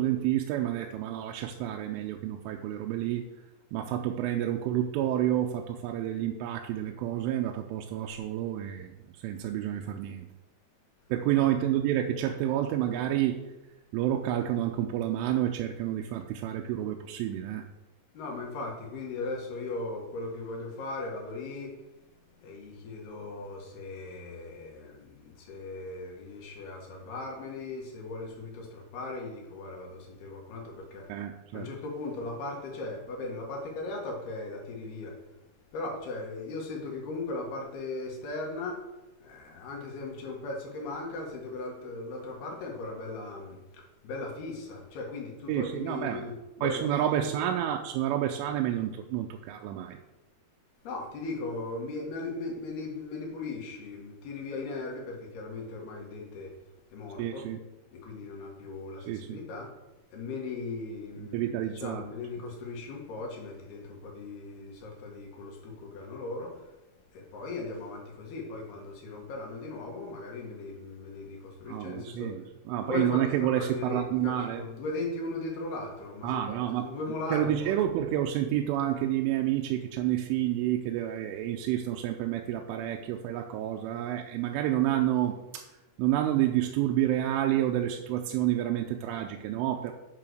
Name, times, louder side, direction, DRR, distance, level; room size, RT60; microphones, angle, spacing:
voice 1, 0.0-3.3 3.7-10.3 11.1-13.4 13.9-17.7 31.1-31.7 45.5-46.3 46.6-50.0 57.2-57.6 59.1-59.4 61.2-62.0 71.7-72.4 72.7-74.6 76.2-76.9 77.3-85.7 86.0-89.9, right 12 dB, 85° right, 3 dB, 3.1 m, -29 dB
voice 2, 18.1-21.7 22.3-31.2 31.5-35.2 35.7-47.3 50.8-56.5 56.9-57.4 57.9-59.7 60.1-66.8 67.1-72.3 72.8-77.8, left 3 dB, 60° left, -1 dB, 3.5 m, -38 dB
8.9 x 6.9 x 6.4 m, 1.0 s
omnidirectional pair, 5.7 m